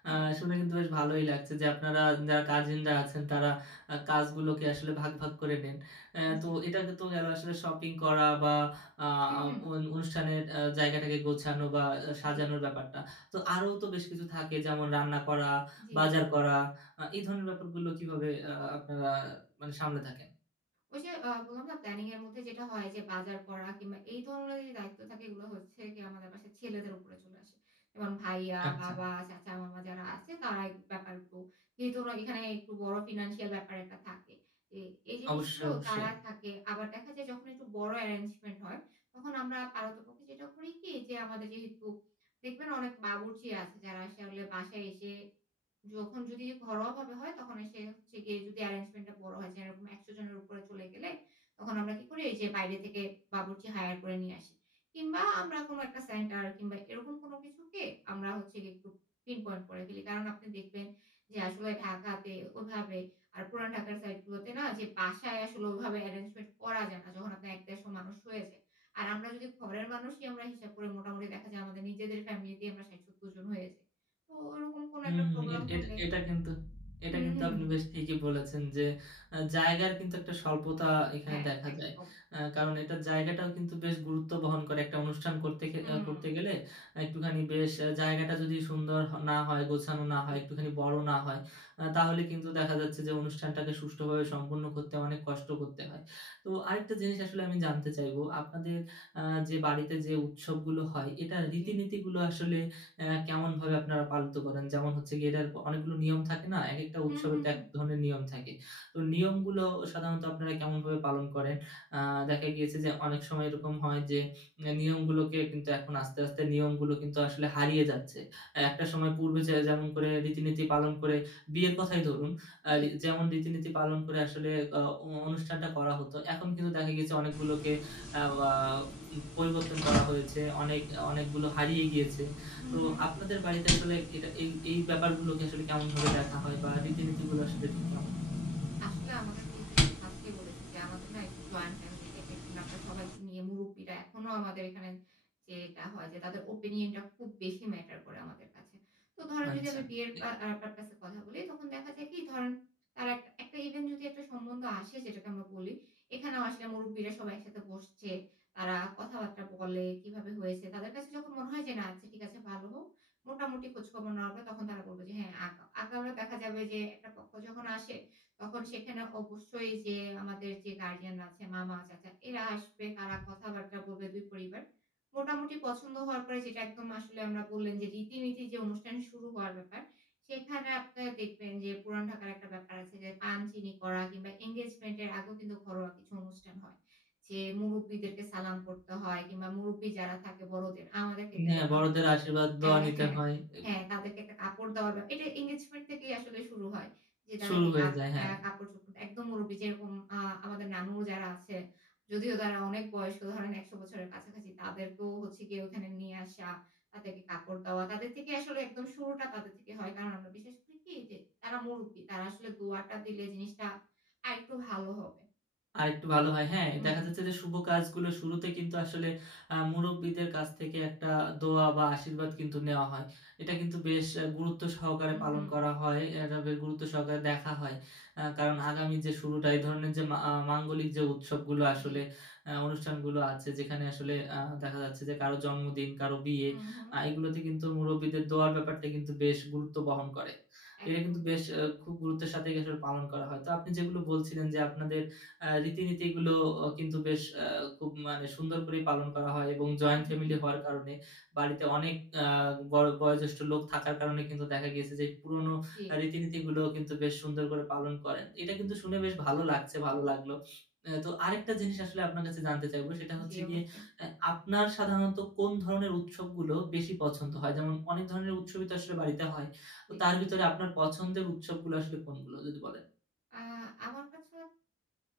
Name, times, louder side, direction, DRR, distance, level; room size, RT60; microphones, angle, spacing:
voice 1, 0.0-20.1 28.6-28.7 35.3-36.1 75.0-76.6 77.0-138.1 149.4-149.6 191.3-193.6 197.4-198.3 215.7-260.6 260.8-272.8, equal, 80° right, -1 dB, 1.2 m, -33 dB
voice 2, 9.3-9.6 12.3-12.4 15.8-16.0 20.9-27.5 27.9-31.4 31.8-34.4 34.7-38.8 39.1-39.9 40.2-41.9 42.4-45.2 45.8-54.5 54.9-57.4 57.7-58.7 59.3-63.0 63.3-68.5 68.9-72.9 73.2-73.7 74.3-76.0 77.1-77.7 81.3-81.5 82.0-82.1 85.8-86.3 90.3-90.4 101.6-101.8 107.1-107.6 122.7-122.9 132.6-133.0 138.8-145.0 145.5-148.4 149.2-150.5 151.0-152.6 153.0-153.2 153.5-155.7 156.1-158.2 158.5-162.8 163.2-166.9 167.3-171.8 172.2-174.6 175.1-179.8 180.3-187.0 187.2-191.2 191.7-191.8 192.6-193.2 193.6-196.9 197.3-198.5 198.9-206.6 206.9-210.5 210.9-213.8 214.2-215.2 216.8-217.1 223.5-223.6 225.1-225.5 231.8-232.0 236.5-236.9 240.8-241.2 250.0-250.3 255.7-255.9 263.3-263.8 269.9-270.0 273.3-274.1 274.3-274.4, right 1 dB, 45° right, -5 dB, 0.8 m, -41 dB
sound 1, 75.4-79.8, left 1 dB, 40° left, 0.4 m, -47 dB
sound 2, 127.3-143.1, left 1 dB, 5° left, 1.5 m, -38 dB
2.9 x 2.1 x 2.4 m, 0.34 s
head